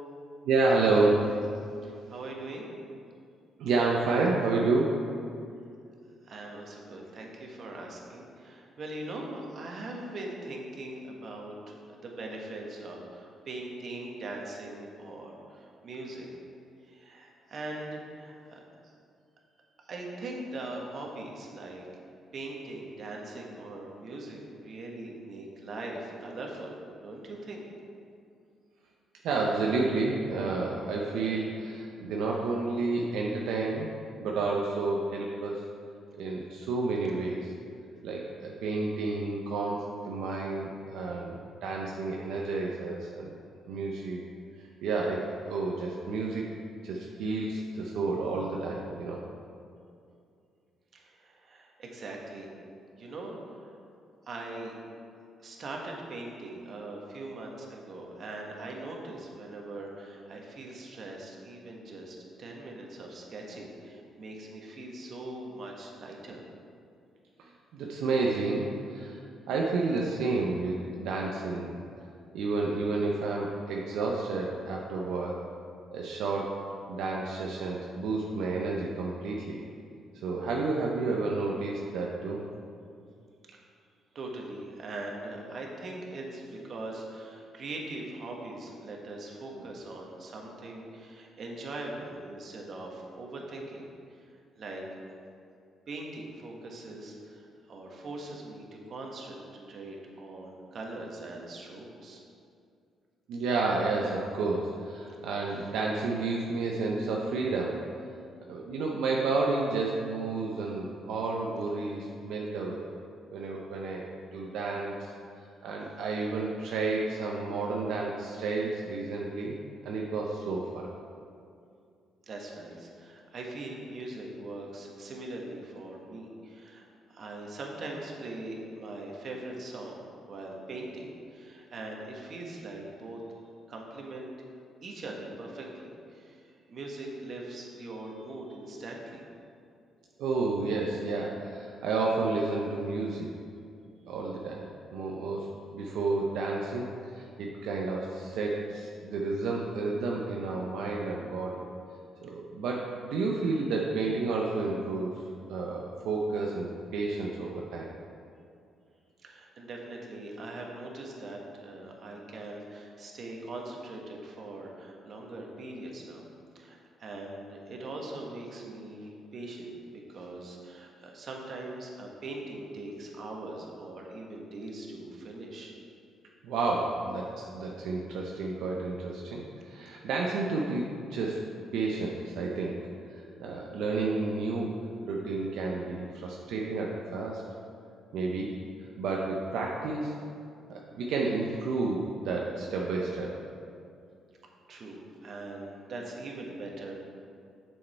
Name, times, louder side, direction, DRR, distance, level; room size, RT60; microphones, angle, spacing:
voice 1, 0.4-1.4 3.6-5.0 29.2-33.9 34.2-35.6 36.2-37.5 38.0-43.4 43.7-44.2 44.8-46.5 46.8-49.2 67.4-69.2 69.5-71.8 72.3-75.4 75.9-79.6 80.2-82.4 89.6-89.7 103.3-107.8 108.5-112.9 113.3-115.1 115.6-119.6 119.8-120.9 140.2-143.3 144.1-151.6 152.2-155.1 155.5-157.9 176.4-181.4 181.7-182.8 183.1-184.7 185.0-187.4 188.1-188.5 189.0-190.2 190.7-193.3, right 3 dB, 85° right, -2 dB, 0.7 m, -30 dB
voice 2, 1.8-2.7 6.2-16.3 16.8-18.9 19.8-21.9 22.3-26.7 27.0-27.6 50.9-52.5 53.0-53.8 54.2-54.7 55.4-66.4 83.5-83.7 84.1-94.2 94.6-94.8 95.9-102.2 105.5-105.7 122.3-130.0 130.3-133.2 133.7-134.3 134.8-139.2 159.2-166.3 166.5-175.7 194.4-196.9, right 2 dB, 55° right, 0 dB, 1.4 m, -41 dB
7.7 x 6.4 x 4.4 m, 2.4 s
cardioid pair, 90°, 0 cm